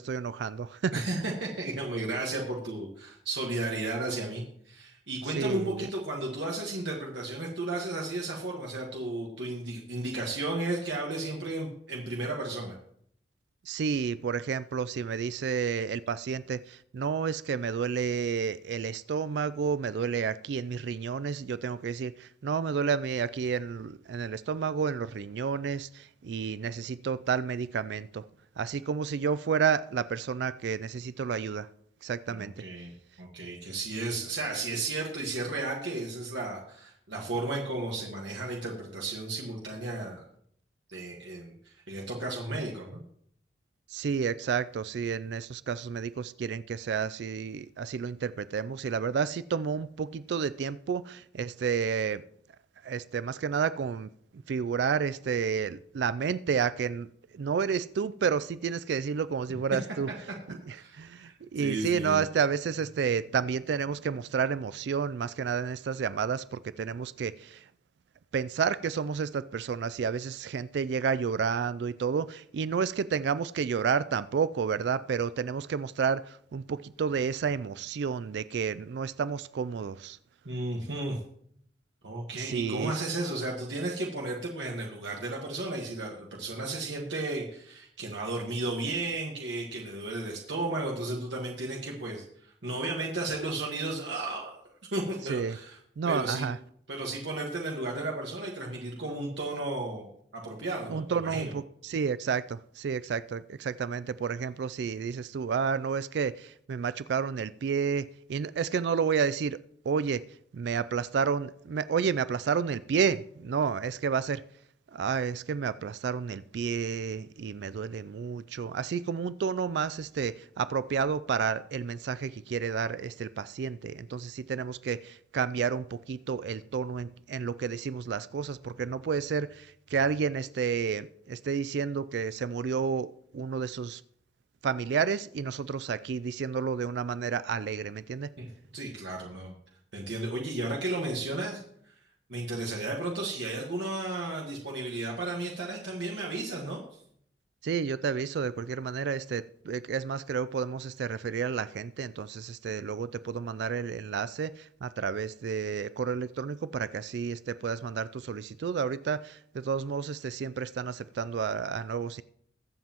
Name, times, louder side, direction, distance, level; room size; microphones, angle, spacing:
voice 1, 0.0-1.3 5.3-5.9 13.7-28.3 28.6-31.7 32.0-32.5 43.9-52.2 52.8-60.1 60.5-67.6 68.3-80.2 82.3-83.0 95.3-95.6 96.0-96.6 100.9-109.6 109.9-110.3 110.5-114.4 114.9-134.0 134.6-138.3 147.6-162.2, right 6 dB, 70° right, 0.3 m, -31 dB
voice 2, 0.9-12.7 32.3-32.9 33.2-40.2 40.9-43.0 60.8-62.2 80.4-81.2 82.0-94.6 94.9-95.8 96.0-96.5 96.9-101.5 138.4-138.5 138.7-139.5 139.9-141.6 142.3-147.0, right 2 dB, 85° right, 1.6 m, -34 dB
22.0 x 7.4 x 3.0 m
head